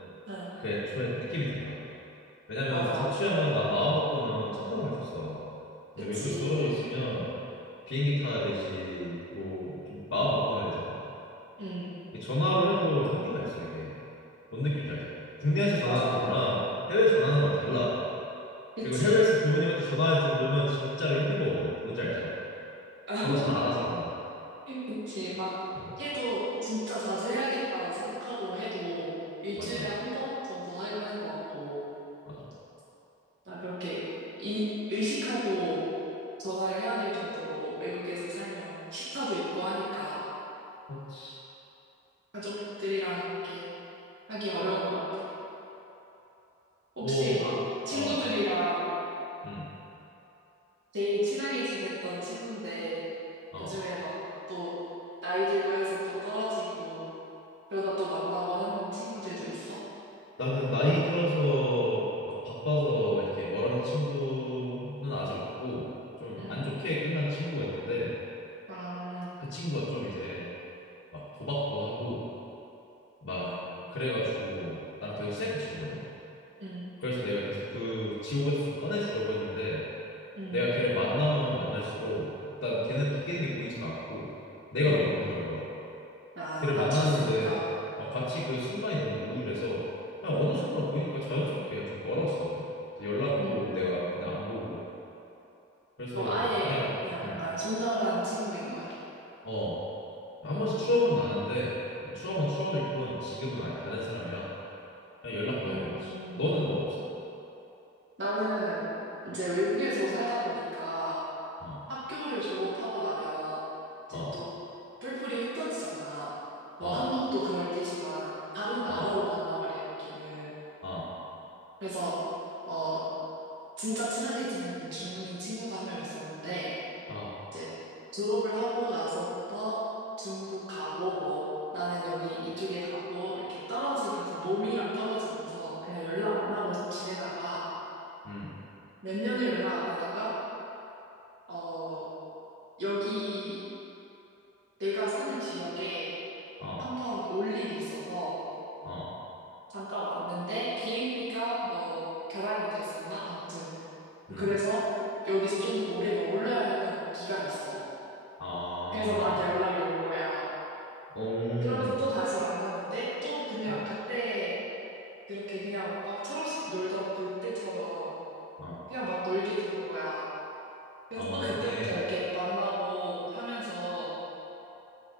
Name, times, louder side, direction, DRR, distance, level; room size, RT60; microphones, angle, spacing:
voice 1, 0.5-1.8 2.5-5.4 5.9-7.3 7.9-11.0 12.1-13.9 14.5-17.9 18.8-22.3 23.2-24.1 25.8-25.9 29.6-29.9 32.3-32.4 40.9-41.4 47.0-47.5 47.9-48.2 49.4-49.7 53.5-53.7 60.4-65.9 66.2-68.2 69.4-70.5 71.1-72.2 73.2-73.5 73.9-76.0 77.0-79.8 80.5-84.3 84.7-85.7 86.6-87.6 88.0-89.8 90.2-92.7 93.0-94.8 96.0-96.9 97.2-97.4 99.4-99.8 100.4-101.7 102.0-104.5 105.2-107.0 111.6-111.8 114.1-114.3 116.8-117.0 118.9-119.1 120.8-121.1 127.1-127.3 138.2-138.5 146.6-146.8 148.8-149.1 154.3-154.5 158.4-159.3 161.1-161.9 163.7-163.8 168.6-168.8 171.2-172.0, left 1 dB, 90° left, -8 dB, 1.3 m, -30 dB
voice 2, 2.7-3.1 6.0-6.5 11.6-11.9 15.8-16.1 18.8-19.2 23.1-23.4 24.7-25.6 26.0-29.1 29.4-31.8 33.5-34.0 34.4-34.6 34.9-35.8 36.4-40.2 42.3-42.5 42.8-43.7 44.3-45.3 47.0-47.5 47.9-48.9 50.9-53.0 53.6-54.1 54.5-54.7 55.2-57.0 57.7-59.8 66.4-66.6 68.7-69.3 73.3-73.8 76.6-76.8 80.4-80.6 84.9-85.1 86.4-87.7 90.5-90.7 93.4-93.9 96.2-98.9 100.7-101.1 102.2-102.5 105.6-106.4 108.2-108.8 109.2-111.2 111.9-113.6 114.1-114.5 115.0-116.3 116.8-120.5 121.8-122.2 122.7-123.0 123.8-126.7 127.5-127.7 128.1-129.8 130.2-131.4 131.7-137.7 139.0-140.3 141.5-142.1 142.8-143.6 144.8-146.1 146.8-148.4 149.7-153.7 154.3-154.8 155.2-157.8 158.9-160.5 161.6-164.6 165.3-168.1 168.9-170.3 171.1-174.1, equal, 60° right, -8 dB, 1.7 m, -32 dB
8.0 x 6.4 x 4.0 m, 3.0 s
head